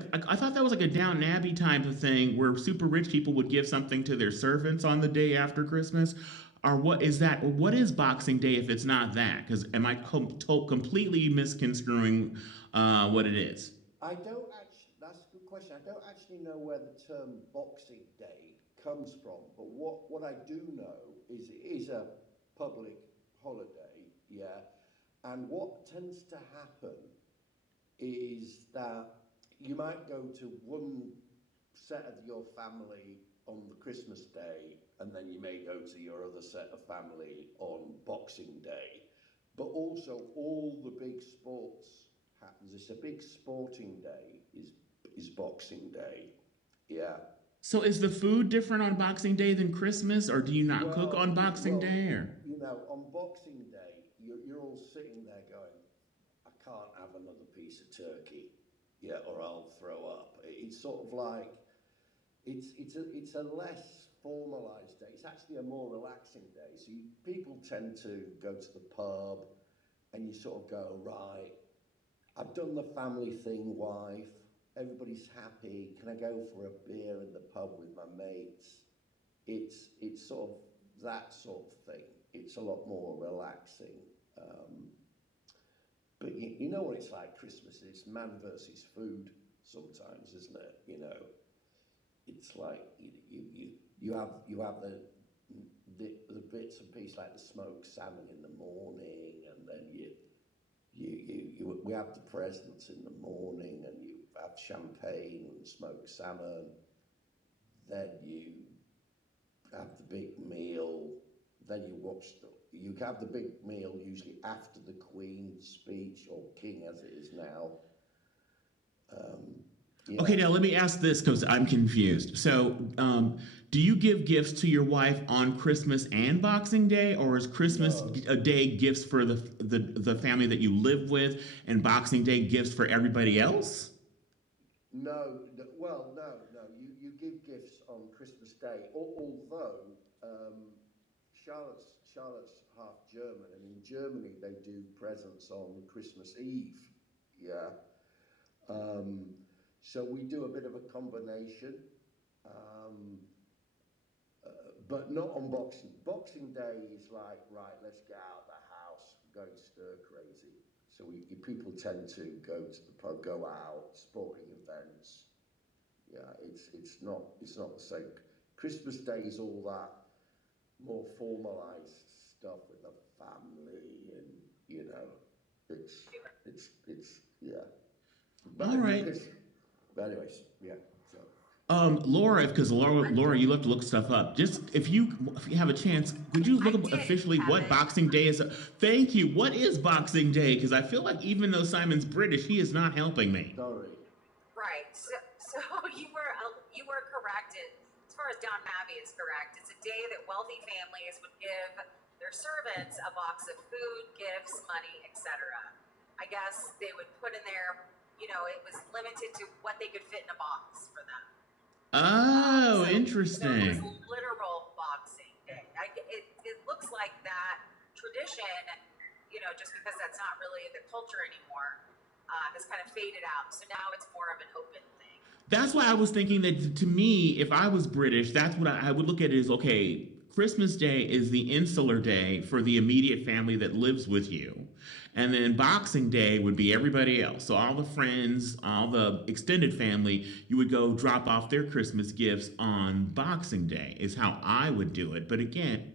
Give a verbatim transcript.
I, I thought that was like a Downton Abbey type of thing where super rich people would give something to their servants on the day after Christmas. Or what is that? Or what is Boxing Day if it's not that? Because am I com- to- completely misconstruing uh, what it is? I don't actually, that's a good question. I don't actually know where the term Boxing Day comes from, but what, what I do know is it is a public holiday, yeah, and what tends to happen is that you might go to one set of your family on the Christmas day, and then you may go to your other set of family on Boxing Day. But also all the big sports happens. It's a big sporting day is is Boxing Day. Yeah. So is the food different on Boxing Day than Christmas, or do you not well, cook on Boxing well, Day? Or? You know, on Boxing Day, you're, you're all sitting there going, I can't have another piece of turkey, yeah, or I'll throw up. It's sort of like, it's it's a it's a less formalised day. It's actually a more relaxing day. So you, people tend to go to the pub, and you sort of go, right, I've done the family thing, wife. Everybody's happy. Can I go for a beer in the pub with my mates? It's it's sort of that sort of thing. It's a lot more relaxing. Um, but you, you know what it's like, Christmas. It's man versus food sometimes, isn't it? You know, it's like you you you, you have you have the, the the bits and pieces like the smoked salmon in the morning, and then you you you, you we have the presents in the morning, and you have champagne and smoked salmon. Then you have the big meal. Then you watch the. You have the big meal usually after the Queen's speech, or King as it is now. Um, yeah. Okay, now let me ask this because I'm confused. So, um, do you give gifts to your wife on Christmas and Boxing Day, or is Christmas no. a day gifts for the, the the family that you live with, and Boxing Day gifts for everybody else? No, no well, no, no. You you give gifts on Christmas Day, although um, Charlotte's Charlotte's half German, and in Germany they do presents on Christmas Eve. Yeah. Um, so we do a bit of a combination, um, uh, but not on Boxing. Boxing Day is like, right, let's get out of the house, go stir crazy. So we, people tend to go to the pub, go out, sporting events. Yeah, it's it's not it's not the same. Christmas Day is all that more formalised stuff with the family, and you know, it's it's it's yeah. But all right. But anyways, yeah. So. Um, Laura, because Laura, Laura, you love to look stuff up. Just if you if you have a chance, could you look up officially what Boxing Day is? Thank you. What is Boxing Day? Because I feel like even though Simon's British, he is not helping me. Sorry. Right. So, so you were you were corrected. As far as Downton Abbey is correct, it's a day that wealthy families would give their servants a box of food, gifts, money, et cetera. I guess they would put in there, you know, it was limited to what they could fit in a box for them. Oh, um, so, interesting. So it was literal Boxing Day. I, it, it looks like that tradition, you know, just because that's not really the culture anymore, uh, has kind of faded out. So now it's more of an open thing. That's why I was thinking that, to me, if I was British, that's what I, I would look at it as, okay, Christmas Day is the insular day for the immediate family that lives with you. And then Boxing Day would be everybody else. So all the friends, all the extended family, you would go drop off their Christmas gifts on Boxing Day is how I would do it. But again,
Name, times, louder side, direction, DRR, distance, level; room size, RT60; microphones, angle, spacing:
voice 1, 0.0-13.7 47.6-52.2 120.2-133.9 178.6-179.0 181.7-193.5 211.9-213.8 225.5-230.0 230.4-245.8, right 3 dB, 90° right, 10 dB, 0.9 m, -27 dB
voice 2, 14.0-22.0 22.6-22.9 23.4-24.6 25.2-27.1 28.0-29.0 29.6-31.1 31.7-33.2 33.5-42.1 42.4-44.7 45.2-46.2 46.9-47.2 50.7-51.9 52.4-55.8 56.6-58.4 59.0-61.5 62.4-69.4 70.1-71.5 72.4-74.3 74.8-78.8 79.5-80.5 80.8-84.1 84.4-84.9 86.2-89.3 89.6-91.3 92.3-93.7 94.0-95.0 95.5-100.1 100.9-106.7 107.8-108.7 109.6-111.1 111.6-117.7 119.1-119.6 120.1-120.4 127.7-128.2 134.9-140.0 140.2-140.8 141.3-146.9 147.3-147.7 148.2-149.3 149.8-151.8 152.4-153.2 154.4-160.5 160.9-165.2 166.1-168.1 168.6-169.9 170.8-172.9 173.2-174.4 174.7-175.1 175.7-176.1 176.4-177.7 178.4-179.3 179.9-181.6 193.6-194.0 217.3-217.4 217.7-217.8 219.0-219.1 219.7-219.8, right 1 dB, 20° right, 4 dB, 1.5 m, -44 dB
voice 3, 183.0-183.4 186.6-187.8 188.1-188.2 194.6-197.7 198.1-201.8 202.2-205.7 206.2-207.8 208.2-211.3 212.3-213.0 213.4-217.6 218.1-218.8 219.3-221.8 222.3-225.2, right 1 dB, 5° right, 7 dB, 0.5 m, -41 dB
15.5 x 6.0 x 5.6 m, 0.75 s
head